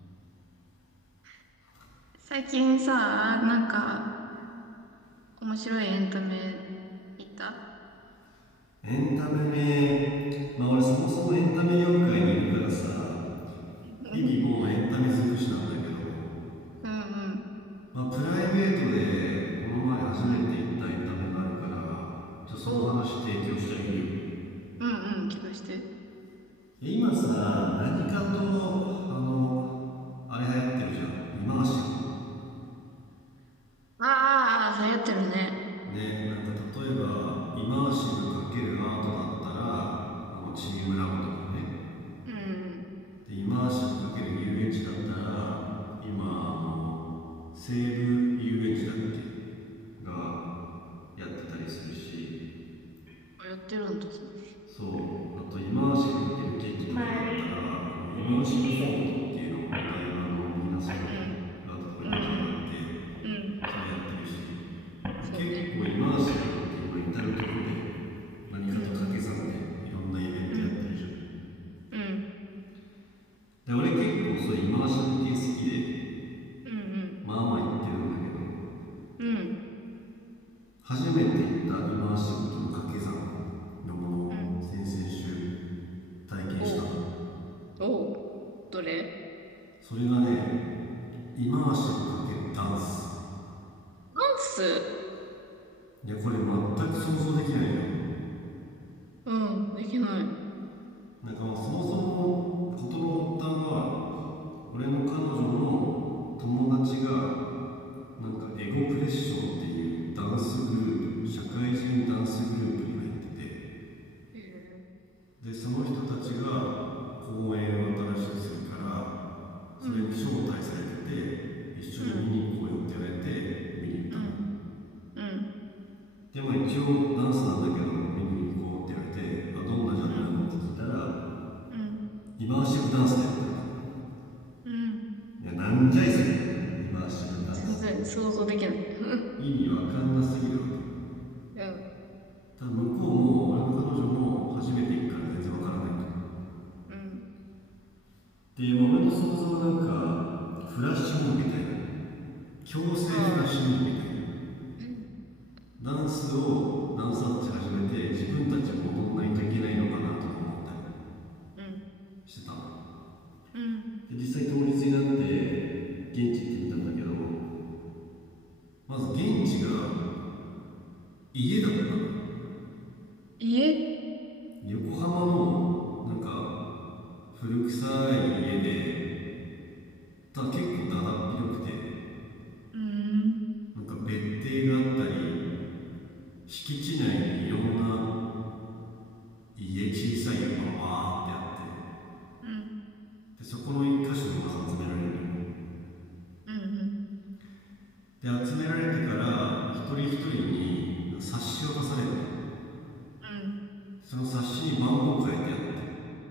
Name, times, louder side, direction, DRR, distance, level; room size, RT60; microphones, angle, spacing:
voice 1, 2.3-4.0 5.4-6.6 7.4-7.6 13.8-14.4 16.8-17.4 20.2-20.4 22.7-22.9 24.8-25.8 34.0-35.5 40.8-41.0 42.3-42.8 53.4-54.5 61.1-61.3 62.0-62.6 63.2-63.6 65.3-65.6 68.7-69.2 70.5-70.8 71.9-72.2 76.6-77.2 79.2-79.5 84.3-84.5 86.6-86.8 87.8-88.1 88.7-89.1 94.1-94.8 99.3-100.3 114.3-114.8 119.8-120.2 122.0-122.3 124.1-124.4 125.2-125.5 130.1-130.3 131.7-132.0 134.6-135.0 137.3-139.2 141.5-141.9 146.9-147.3 153.1-153.6 154.8-155.1 161.6-161.8 163.5-163.9 173.4-173.8 182.7-183.4 192.4-192.7 196.5-196.9 203.2-203.6, right 2 dB, 55° right, 5 dB, 1.6 m, -30 dB
voice 2, 8.8-10.0 10.6-13.2 13.5-13.6 14.1-16.2 17.9-22.1 22.5-24.1 26.8-29.7 30.3-31.9 35.9-40.0 40.3-41.7 43.3-45.6 46.0-47.0 47.5-49.3 50.0-50.4 51.2-52.4 54.7-61.3 61.6-62.9 63.7-64.6 65.2-67.9 68.5-71.1 73.7-75.9 77.2-78.6 80.8-83.3 83.8-84.4 84.7-85.5 86.3-86.9 89.8-90.6 91.3-93.1 96.0-97.9 101.2-102.4 102.7-104.0 104.6-105.9 106.4-107.3 108.2-113.6 115.4-116.8 117.2-119.1 119.8-121.3 121.8-124.3 126.3-131.2 132.4-133.7 135.4-137.7 139.4-140.7 142.6-145.9 148.6-150.2 150.7-151.8 152.7-154.2 155.8-160.8 162.3-162.7 164.1-165.6 166.1-167.4 168.9-170.0 171.3-172.1 174.6-175.6 176.0-176.5 177.3-179.0 180.3-181.9 183.7-185.4 186.5-188.1 189.6-191.8 193.4-195.4 198.2-202.2 204.0-205.8, equal, 85° left, -4 dB, 5.8 m, -29 dB
sound 1, 53.1-53.2 54.9-55.0 55.4-55.5 56.0-56.2 56.5-56.6 56.8-59.0 59.7-59.9 60.9-61.1 62.1-62.3 63.1-63.2 63.6-63.8 65.0-65.2 65.6-66.6 67.2-67.4, equal, 10° right, 4.0 m, -33 dB
22.5 x 16.5 x 8.0 m, 2.9 s
head